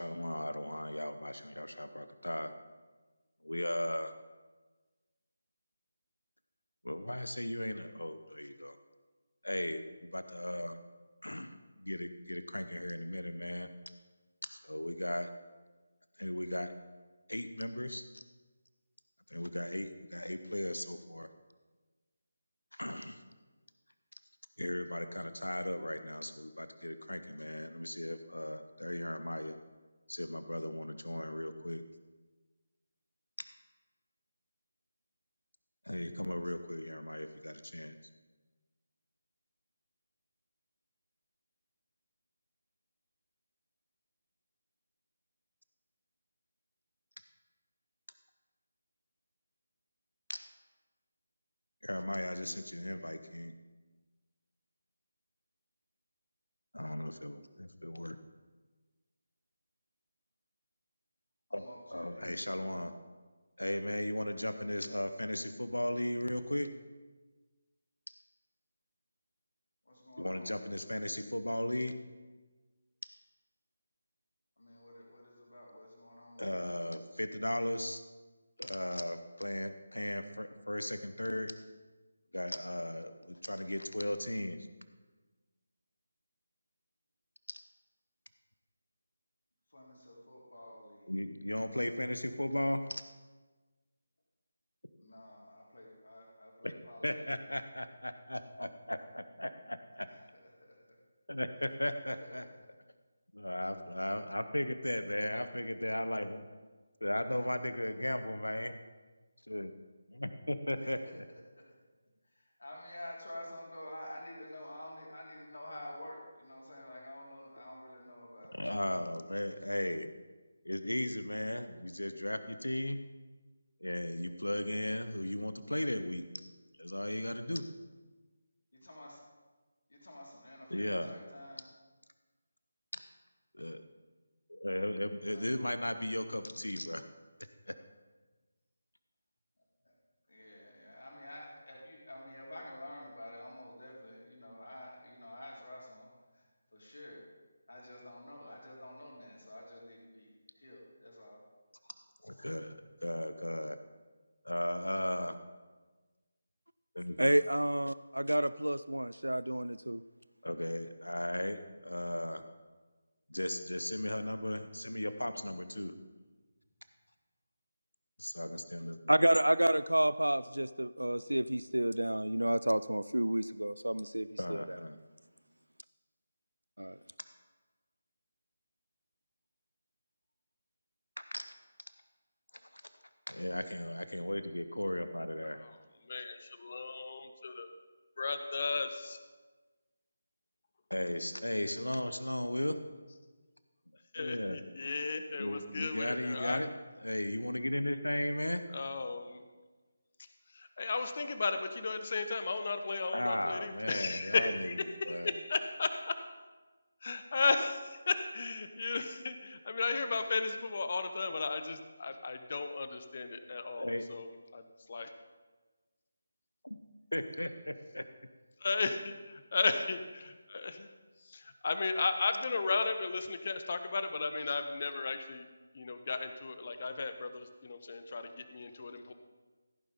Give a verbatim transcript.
Romaano Romaano'yla bashin Hausa ta we uh well why I say you ain't oh there you go. Hey, we about to uh get it get it cranking here in a minute, man. Uh, we got I think we got eight members. I think we got eight got eight players so far. Everybody kind of tied up right now, so we about to get it cranking, man. Let me see if uh there you are, Maya. See if my brother want to join real quick. Hey, come up real quick, Jeremiah, if you got a chance. Jeremiah, I just sent you an invite, King. I don't know if it if it worked. Uh, hey, Shalom. Hey, man, you want to jump in this uh, fantasy football league real quick? You want to jump in this fantasy football league? Uh, fifty dollars. Uh, playing, paying fir- first, second, third. Got uh, we're trying to get twelve teams. You, you don't play fantasy football? No, I, I I figured that, man. I figured that. I like. I know my nigga a gamble, man. Shit. uh, hey, hey, it's easy, man. You just draft your team and you plug in who you want to play that week. That's all you got to do. Yeah. Uh, it, it, it might not be your cup of tea, bro. Good, good, good. Uh, uh, Hey, uh, I got a plus one. Y'all doing it too? Okay, all right. Uh, just just send me her number. Send me your pop's number too, so I can send it. I got I got to call pops just to uh, see if he's still down. You know, I talked to him a few weeks ago, so I'm gonna see if he's still uh, down. All right. Yeah, I can't I can't wait to get Corey up out of there. Oh man, shalom to the brothers. Hey, hey, shalom, shalom, Will. Yeah, yeah, what's good with it, man? Hey, you want to get in this thing, man? Um, hey, I was thinking about it, but you know, at the same time, I don't know how to play. I don't know how to play it either. You know, I mean, I hear about fantasy football all the time, but I just I, I don't understand it at all. Hey. So I'm just like, I, I, I mean, I, I've been around it and listened to cats talk about it, but I mean, I've never actually, you know, got into it. Like I've had brothers, you know, what I'm saying, try to get me into it and play.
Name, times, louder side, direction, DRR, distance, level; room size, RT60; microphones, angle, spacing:
voice 1, 0.0-2.5 3.4-4.1 6.8-8.8 9.4-10.8 11.2-13.7 14.4-15.3 16.2-16.7 17.3-18.2 19.3-21.3 22.7-23.2 24.6-29.5 30.1-31.8 33.4-33.5 35.9-38.0 50.3-50.4 51.8-53.5 56.7-58.2 61.5-61.6 61.9-62.9 63.6-66.7 70.2-71.9 76.4-78.0 78.6-81.5 82.3-84.7 87.5-87.6 91.1-93.0 96.6-96.7 97.0-100.1 101.3-102.5 103.3-106.4 107.0-108.7 109.5-109.7 110.1-111.0 118.5-120.1 120.6-123.0 123.8-126.4 126.8-127.6 130.7-131.1 132.9-133.0 133.5-133.8 134.5-137.1 137.7-137.8 152.2-153.8 154.4-155.4 156.9-157.2 160.4-162.4 163.3-165.9 168.2-169.1 174.4-175.0 181.3-181.5 182.7-182.8 183.3-185.6 190.9-192.8 194.2-194.6 195.4-196.7 197.0-198.6 203.1-205.3 213.8-214.0 216.6-216.8 217.1-218.0, left 1 dB, 80° left, 11 dB, 0.9 m, -36 dB
voice 2, 61.5-62.3 62.6-62.9 69.8-70.5 74.6-76.6 89.7-91.2 91.5-92.2 95.0-97.6 100.1-101.0 102.2-102.5 105.5-105.6 107.3-107.5 110.8-111.1 111.6-111.7 112.2-118.6 128.7-129.2 129.9-131.6 135.3-135.8 139.8-140.0 140.3-147.2 147.7-151.4, left 1 dB, 65° left, -3 dB, 3.5 m, -50 dB
voice 3, 157.2-160.0 169.1-174.8 176.8-177.0, right 1 dB, 85° right, 16 dB, 0.3 m, -30 dB
voice 4, 186.1-187.7 188.2-189.2 194.1-196.6 198.7-199.4 200.5-204.8 205.1-206.1 207.0-214.3 214.5-215.1 218.6-219.1 219.5-220.7 221.3-225.5 225.7-229.1, left 4 dB, 40° left, 9 dB, 0.8 m, -34 dB
15.0 x 9.3 x 3.7 m, 1.3 s
figure-of-eight pair, 155°, 0 cm